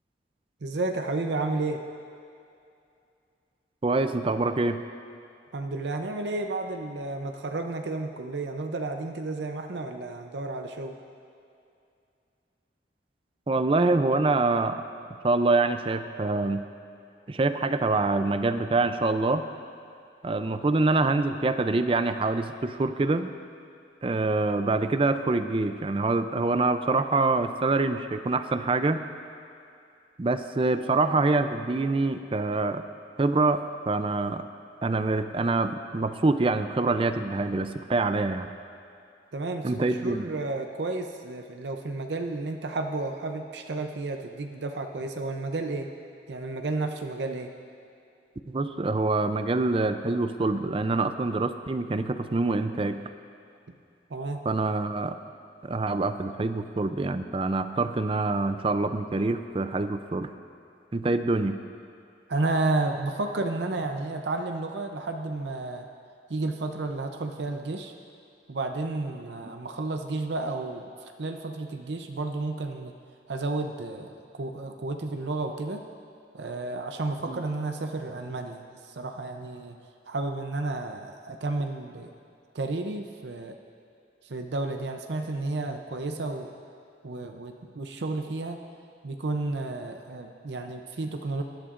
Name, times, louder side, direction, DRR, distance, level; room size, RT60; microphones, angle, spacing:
voice 1, 0.6-1.8 5.5-11.0 39.3-45.9 46.3-47.5 54.1-54.4 62.3-65.9 66.3-67.9 68.5-72.9 73.3-75.8 76.3-79.8 80.1-82.1 82.5-83.5 84.2-86.5 87.0-88.6 89.0-91.4, right 2 dB, 75° right, 4 dB, 0.6 m, -32 dB
voice 2, 3.8-4.8 13.5-14.8 15.2-16.6 17.3-19.4 20.2-23.3 24.0-29.0 30.2-32.8 33.2-34.4 34.8-38.5 39.6-40.3 48.5-53.0 54.5-55.1 55.6-60.3 60.9-61.5 77.3-77.4, right 3 dB, 30° right, 10 dB, 0.4 m, -25 dB
19.5 x 11.5 x 2.5 m, 2.5 s
head